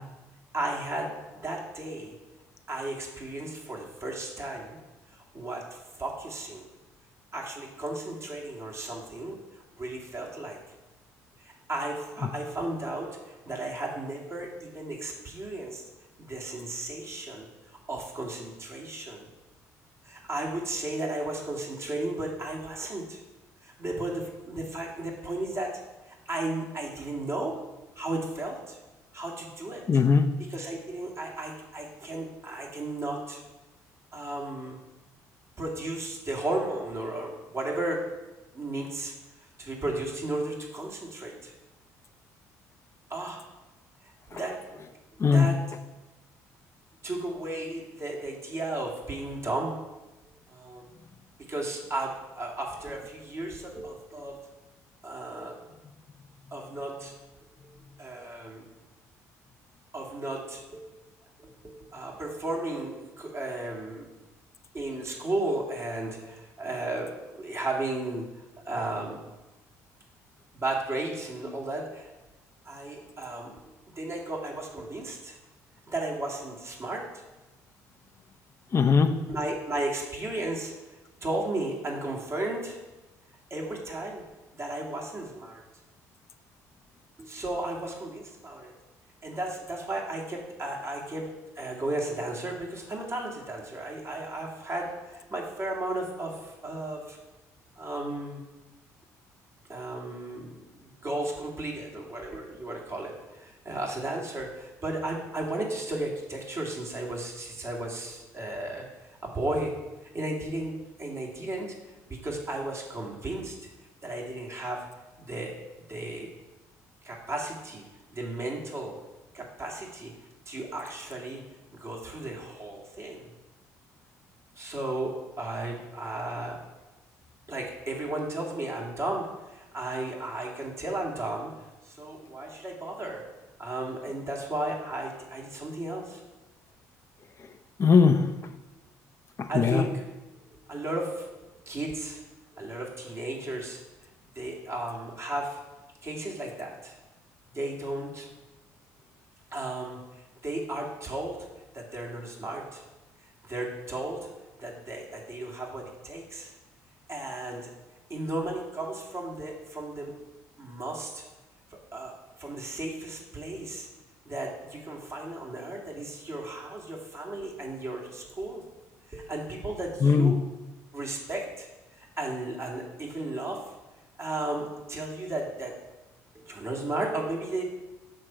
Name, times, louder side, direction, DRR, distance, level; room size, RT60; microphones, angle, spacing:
voice 1, 0.5-1.1 1.3-2.1 2.7-4.8 5.1-5.6 6.0-6.7 7.3-10.6 11.4-15.8 16.2-17.5 17.9-19.2 20.0-23.2 23.6-25.7 26.1-27.6 28.0-28.8 29.1-29.8 30.5-33.4 34.1-34.8 35.6-38.0 38.5-41.5 43.1-43.4 44.3-44.8 45.3-45.6 47.0-49.7 50.5-50.9 51.5-54.4 55.0-55.6 56.5-57.1 58.0-58.6 59.9-60.8 61.4-64.1 64.7-68.2 68.7-69.2 70.5-72.1 72.7-73.5 73.9-75.3 75.9-77.0 79.3-81.0 81.2-82.8 83.5-84.2 84.6-85.6 87.2-88.7 89.2-91.3 91.6-97.2 97.8-98.4 99.7-109.7 110.1-111.7 112.1-113.6 114.0-114.8 115.3-115.5 115.9-116.3 117.0-117.8 118.1-118.9 119.3-120.1 120.5-121.4 121.7-123.2 124.6-126.6 127.5-131.5 131.8-133.2 133.6-136.2 139.5-140.0 140.7-141.3 141.7-142.2 142.5-143.8 144.4-145.6 146.0-147.0 147.5-148.3 149.5-151.4 151.7-152.8 153.4-154.2 154.6-156.5 157.1-157.7 158.1-160.1 160.6-161.2 161.9-162.1 162.4-163.9 164.3-168.6 169.1-170.4 170.9-171.7 171.9-173.6 174.2-175.7 176.5-177.6, right 2 dB, 35° right, -1 dB, 2.2 m, -34 dB
voice 2, 29.9-30.3 45.2-45.5 78.7-79.1 137.8-138.3 139.4-139.9 170.0-170.3, left 5 dB, 35° left, 8 dB, 0.6 m, -20 dB
6.3 x 4.3 x 5.8 m, 1.1 s
hypercardioid pair, 60°, 8 cm